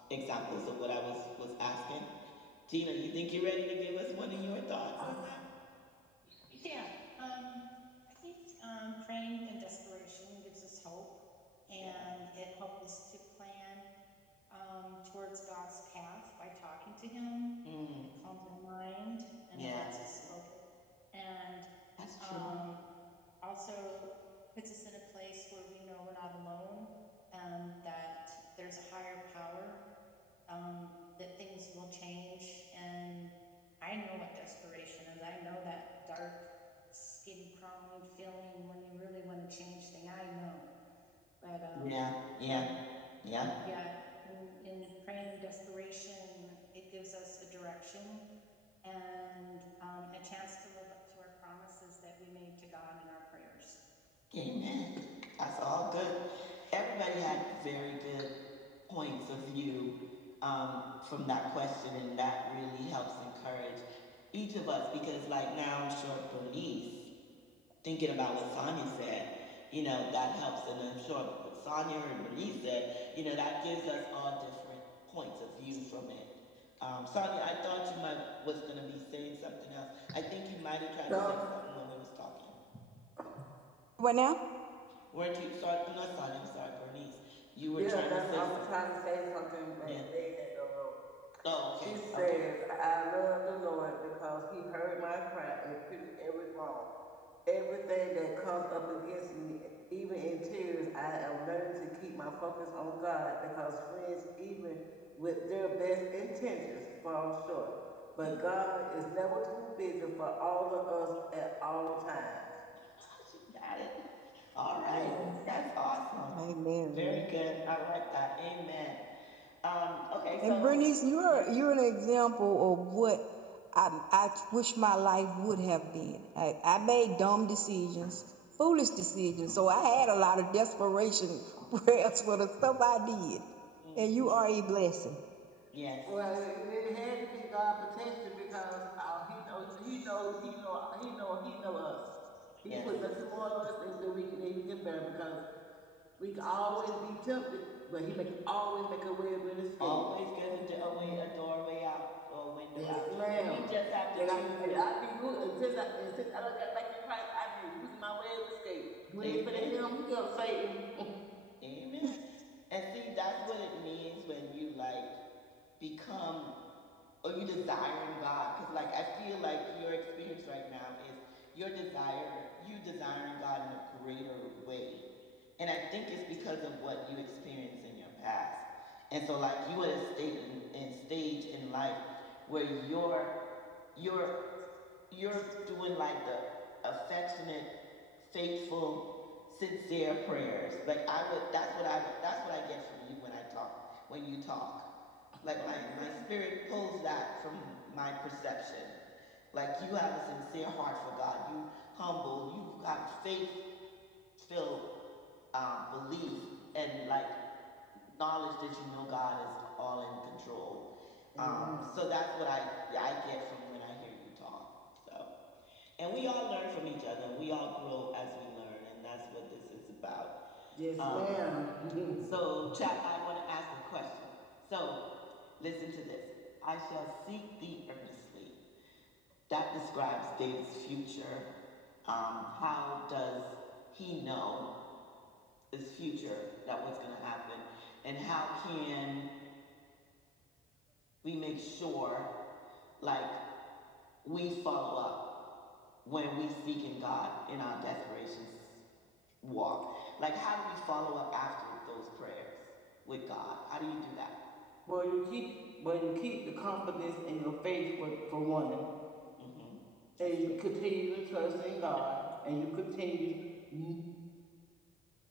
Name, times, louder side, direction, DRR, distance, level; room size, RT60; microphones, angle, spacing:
voice 1, 0.1-2.1 2.7-5.4 11.8-12.0 17.6-18.1 19.5-19.9 22.0-22.5 41.7-42.1 42.4-42.7 43.2-43.5 54.3-54.9 55.4-58.3 58.9-59.9 60.4-64.0 64.3-67.0 67.8-74.8 75.1-76.2 76.8-82.5 85.1-88.4 89.8-90.0 91.4-92.2 108.2-108.5 113.0-114.1 114.3-115.2 115.4-116.4 116.9-120.8 121.3-121.5 133.8-134.3 135.7-136.0 142.6-142.9 149.8-153.0 153.4-154.8 159.2-159.7 161.6-162.2 162.7-165.1 165.8-166.5 167.2-175.0 175.6-178.5 178.8-183.3 184.0-184.3 185.1-186.4 186.8-187.7 188.3-189.0 189.5-194.7 195.4-203.5 204.4-204.8 205.5-206.5 206.7-207.3 208.1-214.6 215.1-215.3 215.7-221.3 222.3-224.3 224.7-225.0 225.6-226.2 226.6-228.5 228.8-229.0 229.5-231.5 232.0-233.4 233.9-234.7 235.7-239.3 241.2-242.3 243.0-243.3 244.2-245.2 246.1-248.5 249.4-252.5 253.0-254.3 259.4-259.8 260.2-260.6, left 2 dB, 40° left, 2 dB, 1.1 m, -39 dB
voice 2, 5.0-5.4 81.1-81.4 83.2-83.3 87.8-90.9 91.9-96.9 97.5-104.8 105.2-107.8 108.2-112.5 114.9-115.3 136.1-142.0 142.6-145.4 146.2-150.0 152.7-153.7 154.2-161.1 195.6-196.3 211.3-211.9 220.7-222.3 254.9-258.9 260.2-263.4 263.7-263.9, right 2 dB, 5° right, -5 dB, 1.8 m, -38 dB
voice 3, 6.2-7.6 8.1-11.1 11.7-13.9 14.5-17.5 18.0-20.6 21.1-21.7 22.2-22.8 23.4-24.1 24.6-26.9 27.3-29.8 30.5-30.9 31.2-33.4 33.8-36.3 36.9-40.7 41.4-42.0 42.5-42.7 43.6-43.9 44.2-48.2 48.8-53.8 54.9-55.1 56.1-56.2 57.3-57.4 75.7-75.8 83.4-83.5 114.6-115.5 125.5-125.6 128.0-128.1 128.6-128.7 129.5-129.6 131.6-131.7 142.6-142.7 150.9-151.2 185.3-185.4, equal, 10° left, -3 dB, 1.3 m, -49 dB
voice 4, 84.0-84.4 116.4-117.2 120.4-123.2 123.7-128.1 128.6-133.4 134.0-135.2 162.0-162.2, right 8 dB, 30° right, 12 dB, 0.3 m, -30 dB
10.5 x 9.9 x 2.8 m, 2.3 s
cardioid pair, 110°, 17 cm